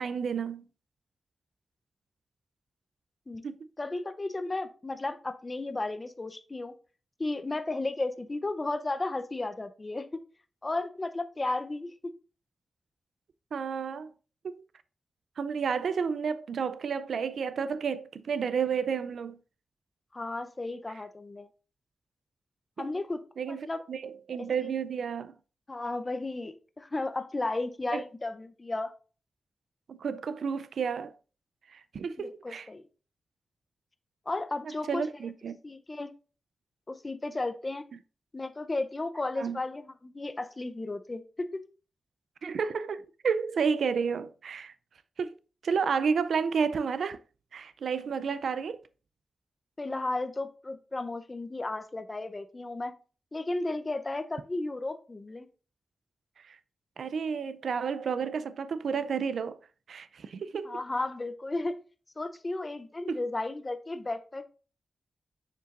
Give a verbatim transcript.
Time देना। कभी कभी जब मैं मतलब अपने ही बारे में सोचती हूँ कि मैं पहले कैसी थी तो बहुत ज्यादा हंसी आ जाती है और मतलब प्यार भी। हाँ, हम याद है जब हमने जॉब के लिए अप्लाई किया था तो कि- कितने डरे हुए थे हम लोग। हाँ सही कहा तुमने। हमने खुद को लेकिन फिर मतलब हमने ऐसे। इंटरव्यू दिया, हाँ वही। अप्लाई किया, फिर इंटरव्यू दिया। खुद को प्रूफ किया। बिल्कुल सही। और अब जो चलो कुछ है ठीक है। उसी के उसी पे चलते हैं। मैं तो कहती हूँ कॉलेज हाँ। वाले हम ही असली हीरो थे। सही कह रही हो। चलो आगे का प्लान क्या है तुम्हारा, लाइफ में अगला टारगेट? फिलहाल तो प्रमोशन की आस लगाए बैठी हूँ मैं। लेकिन दिल कहता है कभी यूरोप घूम ले। अरे, ट्रैवल ब्लॉगर का सपना तो पूरा कर ही लो। हाँ हाँ बिल्कुल। सोच रही हूँ एक दिन रिजाइन करके बैकपैक।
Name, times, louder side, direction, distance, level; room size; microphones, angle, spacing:
voice 1, 0.0-0.6 3.4-3.6 13.5-14.1 14.4-14.6 15.4-19.4 22.8-22.9 23.4-25.3 27.9-28.0 29.9-31.1 31.7-32.7 34.9-35.6 39.4-39.6 42.4-44.7 45.2-45.3 45.6-47.2 47.5-48.8 56.4-56.6 57.0-59.6 59.9-60.8 63.1-63.2, right 6 dB, 85° right, 0.4 m, -31 dB
voice 2, 3.8-6.7 7.2-10.1 10.6-11.9 20.1-21.5 22.8-23.2 23.5-23.8 24.4-24.7 25.7-28.9 32.2-32.8 34.3-35.0 35.6-36.1 36.9-37.8 38.3-41.6 49.8-52.9 53.3-55.5 60.6-61.8 62.2-64.5, left 2 dB, 25° left, 0.6 m, -34 dB
7.0 x 6.7 x 2.5 m
wide cardioid pair, 125°, 0 cm